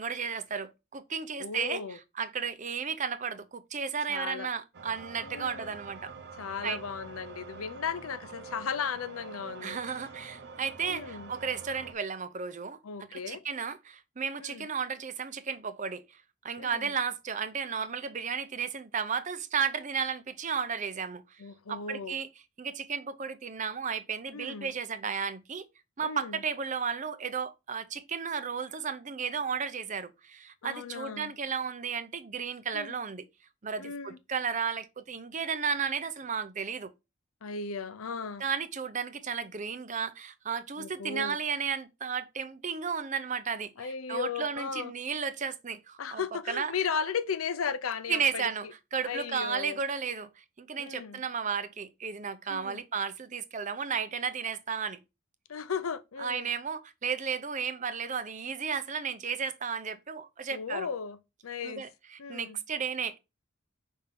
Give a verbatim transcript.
కూడా చేసేస్తారు. కుకింగ్ చేస్తే ఓహ్! అక్కడ ఏమీ కనపడదు. కుక్ చేసారా చాలా. ఎవరన్నా అన్నట్టుగా ఉంటదనమాట. చాలా అయి బావుందండి. ఇది వినడానికి నాకసలు చాలా ఆనందంగా ఉంది. అయితే హ్మ్. ఒక రెస్టారెంట్‌కి వెళ్ళాము ఒకరోజు. అక్కడ ఓకే. చికెను మేము హ్మ్. చికెన్ ఆర్డర్ చేసాం చికెన్ పకోడీ. ఇంకా అదే హ్మ్. లాస్ట్ అంటే నార్మల్‌గా బిర్యానీ తినేసిన తర్వాత స్టార్టర్ తినాలనిపించి ఆర్డర్ చేసాము. ఓహో! అప్పటికి ఇంక చికెన్ పకోడీ తిన్నాము అయిపోయింది. బిల్ హ్మ్. పే చేసే టయానికి మా పక్క హ్మ్. టేబుల్‌లో వాళ్ళు ఏదో ఆహ్, చికెన్ రోల్స్ సంథింగ్ ఏదో ఆర్డర్ చేశారు. అది అవునా? చూడ్డానికి ఎలా ఉంది అంటే గ్రీన్ హ్మ్. కలర్‌లో ఉంది. మరది హ్మ్. ఫుడ్ కలరా? లేకపోతే ఇంకేదన్నానా అనేది అసలు మాకు తెలీదు. అయ్యా! ఆ! కానీ చూడ్డానికి చాలా గ్రీన్‌గా ఆహ్, చూస్తే ఓహో! తినాలి అనే అంత టెంప్టింగ్‌గా ఉందన్నమాట అది. అయ్యో! నోట్లో ఆ! నుంచి నీళ్లొచ్చేస్తున్నాయి. ఓ పక్కన మీరు ఆల్రెడీ తినేసారు కానీ తినేసాను. అప్పటికి. కడుపులో అయ్యో! ఖాళీ గూడా లేదు. ఇంక నేను హ్మ్. చెప్తున్నా మా వారికి, "ఇది నాకు హ్మ్. కావాలి పార్సెల్ తీసుకెళ్దాము నైటయినా తినేస్తా" అని. హ్మ్. ఆయనేమో, "లేదు లేదు ఏం పర్లేదు అది ఈజీ అసల నేను చేసేస్తా" అని జెప్పి చెప్పారు. ఓహ్! ఇంక నైస్. హ్మ్. నెక్స్ట్ డేనే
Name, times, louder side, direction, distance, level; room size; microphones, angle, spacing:
voice 1, 0.0-1.8 2.2-6.1 6.6-6.8 9.6-16.0 16.4-21.4 21.7-22.3 22.6-25.7 26.0-33.3 33.6-36.9 38.4-46.2 46.5-46.7 48.1-55.0 56.2-60.9 61.6-63.2, right 6 dB, 35° right, 0.6 m, -34 dB
voice 2, 1.4-2.0 4.1-4.5 5.2-5.8 6.4-9.8 10.9-11.3 12.8-13.4 14.4-14.7 16.6-16.9 21.4-22.2 24.3-24.7 26.0-26.4 30.6-31.3 32.7-32.9 33.8-34.2 37.4-38.4 40.8-41.4 43.8-44.9 46.0-48.5 49.0-49.8 50.8-51.2 52.5-52.8 55.5-56.5 60.5-61.2 61.4-61.8 62.2-62.6, left 6 dB, 85° left, 0.6 m, -36 dB
sound 1, 4.7-11.9, right 5 dB, 55° right, 0.9 m, -46 dB
5.4 x 3.7 x 5.8 m
head